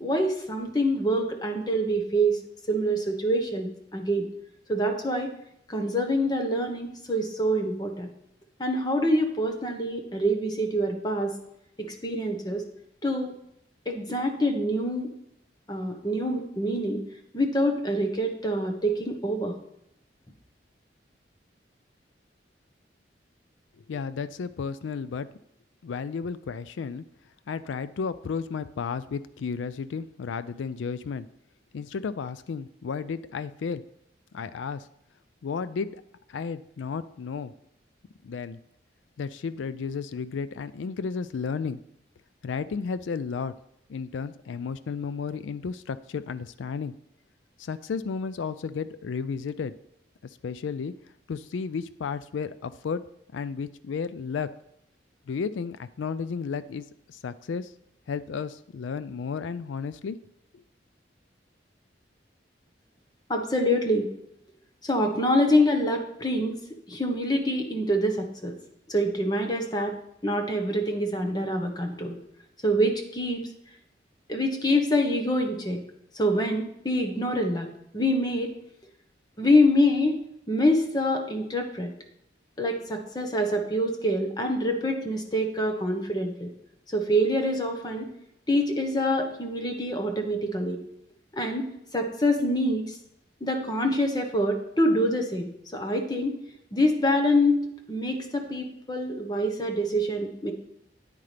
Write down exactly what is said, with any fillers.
why something worked until we face similar situations again. So that's why conserving the learning so is so important. And how do you personally revisit your past experiences to exact a new uh, new meaning without a regret uh, taking over? Yeah, that's a personal but valuable question. I try to approach my past with curiosity rather than judgment. Instead of asking, why did I fail? I ask, what did I not know? Then that shift reduces regret and increases learning. Writing helps a lot. It turns emotional memory into structured understanding. Success moments also get revisited, especially to see which parts were effort and which were luck. Do you think acknowledging luck is success helps us learn more and honestly? Absolutely. So, acknowledging a luck brings humility into the success. So, it reminds us that not everything is under our control. So, which keeps which keeps the ego in check. So, when we ignore a luck, we may we may misinterpret like success as a pure scale and repeat mistake uh, confidently. So failure is often teach is a humility automatically, and success needs the conscious effort to do the same. So I think this balance makes the people wiser decision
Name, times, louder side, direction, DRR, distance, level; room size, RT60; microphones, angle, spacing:
voice 1, 0.0-2.4 2.7-4.3 4.7-5.3 5.7-8.1 8.6-11.3 11.8-12.6 13.0-13.3 13.9-15.1 15.7-17.0 17.3-19.5 63.3-64.1 64.8-66.6 66.9-68.5 68.9-70.0 70.2-72.2 72.6-73.5 74.3-75.8 76.1-77.7 77.9-78.5 79.4-80.2 80.5-81.9 82.6-86.5 86.9-88.1 88.5-90.8 91.3-93.0 93.4-96.4 96.7-100.5, equal, 20° left, 4 dB, 1.1 m, -25 dB
voice 2, 23.9-25.3 25.8-27.0 27.5-31.3 31.7-33.8 34.3-34.9 35.4-36.0 36.3-37.5 38.2-38.6 39.2-41.8 42.4-43.5 43.9-46.9 47.6-49.7 50.2-50.9 51.3-53.0 53.3-54.5 55.3-57.7 58.1-60.2, left 5 dB, 85° left, 14 dB, 0.4 m, -33 dB
9.5 x 9.0 x 3.3 m, 0.76 s
head